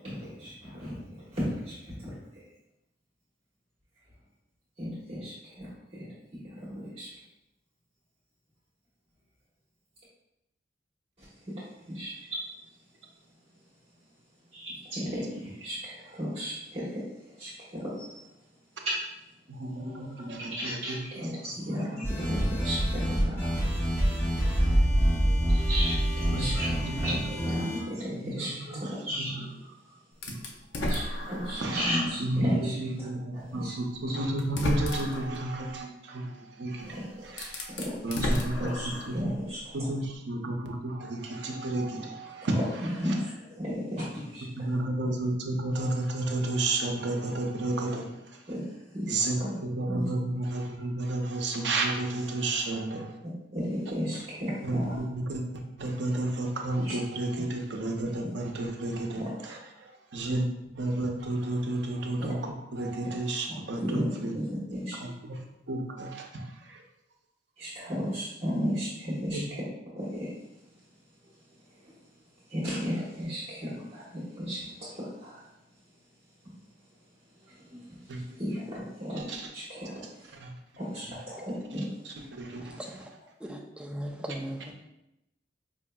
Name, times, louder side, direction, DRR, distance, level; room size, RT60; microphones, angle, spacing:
voice 1, 0.0-1.0 1.3-1.7 4.8-5.7 6.7-7.1 11.9-12.1 14.5-15.2 15.6-16.9 17.4-18.1 19.8-23.5 25.7-29.4 30.8-31.0 31.3-32.9 33.3-33.7 36.9-37.1 37.4-37.5 37.8-37.9 38.3-39.6 43.0-43.2 43.6-44.0 44.3-44.4 48.5-48.6 48.9-49.5 49.9-50.0 53.5-54.9 56.8-56.9 58.2-58.3 59.2-59.3 62.2-62.3 63.8-65.0 67.6-69.6 70.0-70.3 72.5-74.6 75.0-75.3 78.4-79.2 79.5-79.9 80.8-81.8, equal, 35° right, -9 dB, 1.2 m, -34 dB
voice 2, 19.5-21.3 21.6-22.3 25.5-25.6 26.2-27.7 28.1-29.5 30.3-30.4 31.5-36.3 36.6-37.8 38.0-39.2 39.7-42.6 43.1-43.2 44.6-48.1 49.1-49.4 49.6-53.1 54.6-55.4 55.8-60.4 60.7-64.3 65.0-65.4 65.7-66.8 69.3-69.5 78.1-78.2 79.2-79.5 80.3-80.5 82.0-82.8, right 2 dB, 80° right, 2 dB, 0.6 m, -32 dB
sound 1, 22.0-27.8, equal, 15° left, 1.0 m, -26 dB
sound 2, 30.2-31.8 32.4-32.5 33.7-33.8 34.4-35.4 36.8-36.9 37.3-39.3, left 1 dB, 90° left, 0.5 m, -32 dB
voice 3, 83.4-84.7, equal, 5° right, 0 dB, 0.4 m, -38 dB
5.0 x 2.7 x 2.3 m, 0.87 s
head